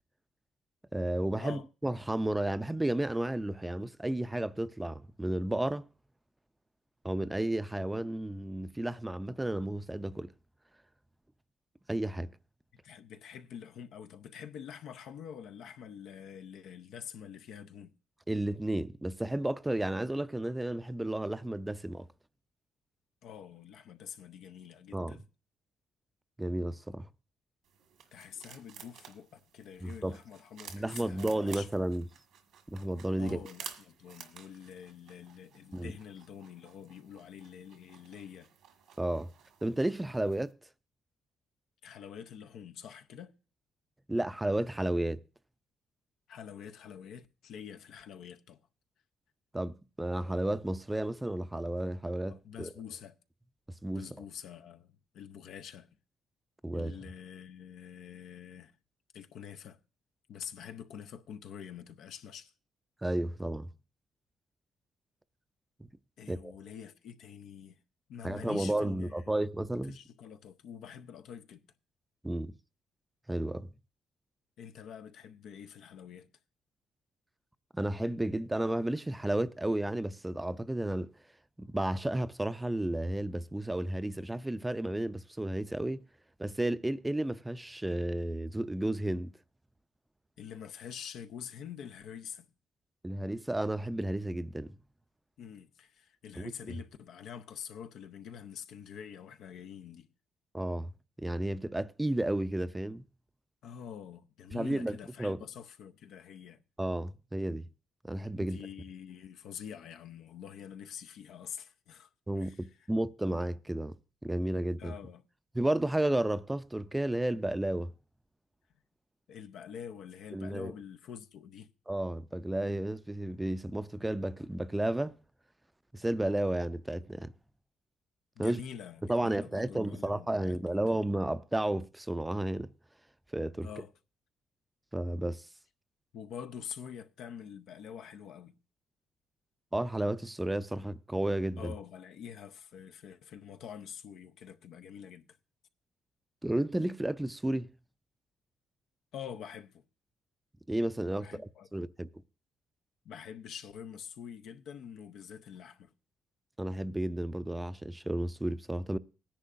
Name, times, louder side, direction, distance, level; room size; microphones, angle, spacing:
voice 1, 0.9-5.8 7.0-10.3 11.9-12.3 18.3-22.1 24.9-25.2 26.4-27.1 29.8-30.2 30.7-32.1 32.7-33.4 35.7-35.9 39.0-39.3 39.6-40.5 44.1-45.2 49.5-52.7 53.8-54.1 56.6-56.9 63.0-63.7 66.3-66.5 68.2-69.9 72.2-72.5 73.3-73.7 77.7-81.1 81.6-86.0 86.4-89.3 93.0-94.8 96.4-96.5 100.5-100.9 101.2-103.0 104.5-105.4 106.8-107.7 108.0-108.6 112.3-114.0 114.2-114.9 115.5-117.9 120.3-120.7 121.9-125.1 125.9-127.3 128.4-128.6 129.1-132.7 133.3-133.7 134.9-135.5 139.7-141.7 146.4-147.7 150.7-151.3 151.7-152.1 156.6-159.0, right 1 dB, 10° right, 0.4 m, -32 dB
voice 2, 12.7-17.9 23.2-25.2 28.1-31.7 33.2-38.5 41.8-43.3 46.3-48.6 52.3-53.2 53.9-55.9 56.7-58.7 59.1-59.8 60.3-62.5 66.2-67.8 68.1-69.3 69.9-71.7 74.6-76.3 90.4-92.5 95.4-100.1 103.6-106.6 108.4-112.1 112.4-112.7 114.8-115.3 119.3-121.7 128.4-130.8 133.6-133.9 136.1-138.5 141.6-145.3 149.1-149.8 151.2-151.7 153.0-155.9, left 8 dB, 80° left, 0.6 m, -46 dB
sound 1, 27.6-40.5, right 8 dB, 80° right, 1.6 m, -52 dB
18.5 x 10.0 x 2.5 m
cardioid pair, 90°, 0 cm